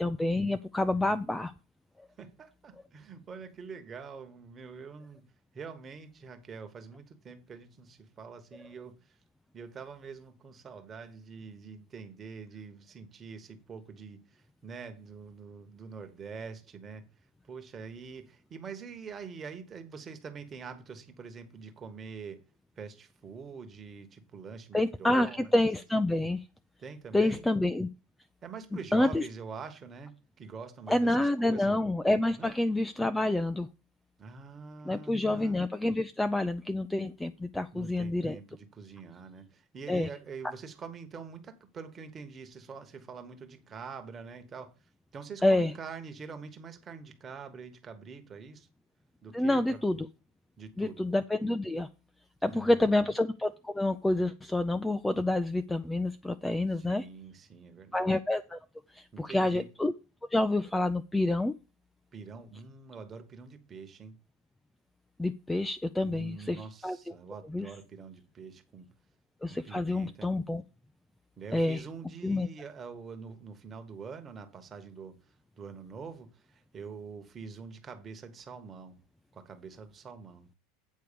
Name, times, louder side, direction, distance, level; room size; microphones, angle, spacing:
voice 1, 0.0-1.5 24.7-26.4 27.1-27.9 28.9-29.3 30.9-33.7 34.8-38.4 39.9-40.1 45.4-45.7 49.3-50.1 50.8-51.9 52.4-57.1 57.9-58.6 58.9-59.9 60.3-61.5 65.2-67.0 67.5-67.7 69.4-70.6 71.5-71.8 72.2-72.5, left 1 dB, 5° left, 0.3 m, -28 dB
voice 2, 2.2-5.2 5.5-9.2 9.5-17.1 17.5-22.4 22.8-25.4 26.8-27.4 28.4-30.1 30.4-31.8 32.3-32.5 34.2-35.6 37.7-44.7 45.1-48.7 49.2-49.8 50.6-51.1 52.4-53.0 56.7-58.1 59.1-59.7 62.1-64.2 66.0-68.9 69.5-70.3 71.4-75.1 75.6-78.9 79.3-80.5, right 5 dB, 20° right, 1.2 m, -45 dB
8.5 x 4.5 x 6.8 m
supercardioid pair, 160°, 0 cm